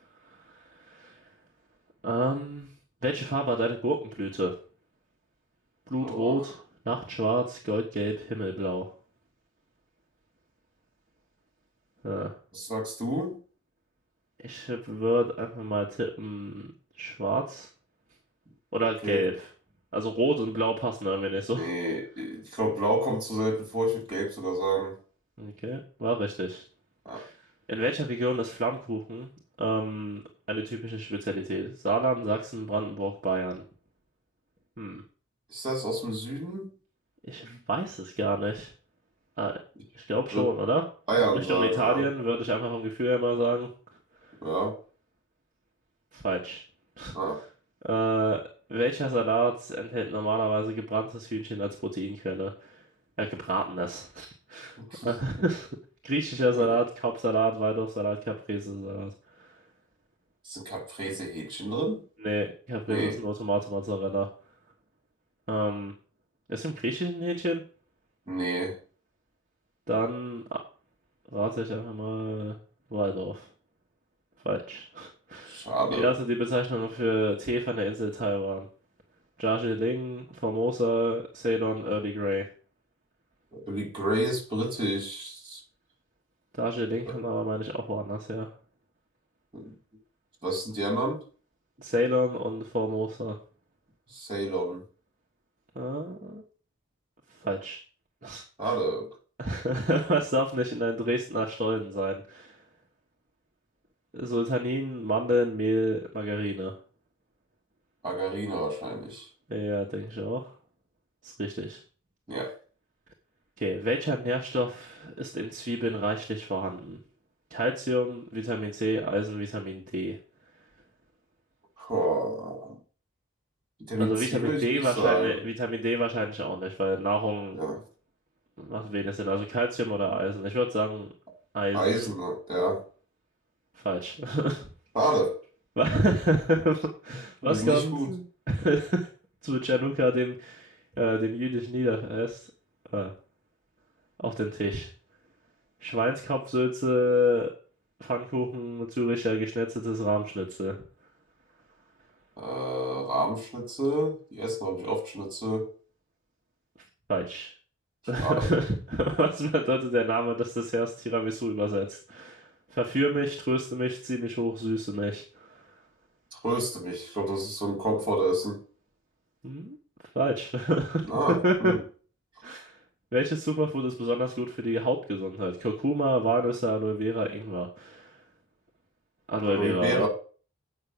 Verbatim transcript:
Ähm, welche Farbe hat eine Gurkenblüte? Oh, Blutrot, Nachtschwarz, Goldgelb, Himmelblau. Ja. was sagst du? Ich würde einfach mal tippen, schwarz oder Okay. gelb. Also rot und blau passen irgendwie nicht so. Nee, ich glaube, blau kommt zu selten vor. Ich würde gelb sogar sagen. Okay, war richtig. Ja. In welcher Region ist Flammkuchen ähm, eine typische Spezialität? Saarland, Sachsen, Brandenburg, Bayern. Hm, Ist das aus dem Süden? ich weiß es gar nicht. Ah, ich glaube Ich schon, würde oder? Bayern Richtung sagen, ja. Italien würde ich einfach vom Gefühl her mal sagen. Ja. Falsch. Ah. Äh, welcher Salat enthält normalerweise gebranntes Hühnchen als Proteinquelle? Äh, gebratenes. Griechischer Salat, Kopfsalat, Waldorfsalat, Caprese-Salat. Ist ein Caprese-Hähnchen drin? Nee, Caprese ist Nee. nur Tomate Mozzarella. Ähm, ist im griechischen Hähnchen? Nee. Dann ah, rate ich einfach mal Waldorf. Falsch. Wie Schade. lautet die Bezeichnung für Tee von der Insel Taiwan? Darjeeling, Formosa, Ceylon, Early Grey. Billy Gray ist britisch. Darjeeling kommt aber, meine ich, auch woanders her. Was sind die anderen? Ceylon und Formosa. Ceylon. Ah, falsch. Schade. Was darf nicht in einem Dresdner Stollen sein? Sultanin, Mandeln, Mehl, Margarine. Margarine wahrscheinlich. Ja, denke ich auch. Ist richtig. Ja. Okay, welcher Nährstoff ist in Zwiebeln reichlich vorhanden? Calcium, Vitamin C, Eisen, Vitamin D. Boah. Vitamin Also C Vitamin würde ich D nicht wahrscheinlich, sagen. Vitamin D wahrscheinlich auch nicht, weil Nahrung Ja. macht wenig Sinn. Also Calcium oder Eisen. Ich würde sagen Eisen. Eisen, ja. Falsch. Schade. Was Bin nicht kommt gut. zu Chanukka, dem, äh, dem jüdischen Niederfest, äh, auf den Tisch? Schweinskopfsülze, Pfannkuchen, Züricher geschnetzeltes Rahmschnitzel. Äh, Rahmschnitzel. Die essen, glaube ich, oft Schnitzel. Falsch. Schade. Was bedeutet der Name des Desserts Tiramisu übersetzt? Verführ mich, tröste mich, zieh mich hoch, süße mich. Tröste mich. Ich glaube, das ist so ein Komfortessen. Hm? Falsch. Ah, hm. Welches Superfood ist besonders gut für die Hautgesundheit? Kurkuma, Walnüsse, Aloe Vera, Ingwer. Aloe Aloe Vera, oder? Vera.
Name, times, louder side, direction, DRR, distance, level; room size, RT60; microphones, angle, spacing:
voice 1, 0.8-1.1 2.0-2.7 3.0-4.5 5.9-6.6 6.8-8.9 12.0-12.4 14.4-16.7 17.0-17.7 18.7-19.5 19.9-21.7 25.4-26.6 27.1-27.3 27.7-29.3 29.6-30.2 30.5-33.6 34.8-35.0 37.3-38.7 39.4-39.5 39.9-40.8 41.3-43.7 46.1-46.6 47.0-47.1 47.8-48.4 48.7-52.8 53.2-54.8 55.0-55.7 56.0-59.1 59.4-59.5 62.2-64.3 65.5-65.9 66.5-67.6 69.9-70.6 71.3-72.6 72.9-73.5 74.4-75.6 75.9-78.7 79.4-82.5 86.6-88.5 91.8-93.4 95.7-96.4 97.4-97.8 98.2-98.8 99.4-102.6 104.1-106.8 109.5-110.5 111.2-111.8 113.6-117.0 117.5-120.2 124.0-127.6 128.6-131.1 131.5-132.1 133.8-134.6 135.0-135.1 135.8-139.1 139.4-142.4 142.9-143.1 144.2-144.9 145.8-147.5 148.0-150.8 157.1-157.5 158.1-165.6 169.4-169.8 170.1-171.7 172.4-172.8 173.1-178.2 179.3-180.0, right 1 dB, 40° right, 0 dB, 1.4 m, -28 dB
voice 2, 6.0-6.4 12.5-13.4 19.0-19.2 21.5-25.0 27.0-27.2 35.5-36.7 40.3-40.5 41.1-42.0 44.4-44.7 47.1-47.4 54.8-55.1 56.6-56.7 60.5-62.0 62.9-63.2 68.3-68.8 75.5-76.1 83.5-85.6 87.1-87.2 89.5-89.7 90.4-91.2 94.1-94.8 98.6-99.1 108.0-109.2 112.3-112.5 121.8-122.7 123.9-125.4 127.5-127.8 131.7-132.8 134.9-135.4 137.4-138.1 152.4-155.7 158.2-158.5 166.3-168.6 171.1-171.8 179.5-180.1, right 1 dB, 25° right, -1 dB, 4.8 m, -29 dB
8.7 x 5.9 x 6.8 m, 0.39 s
head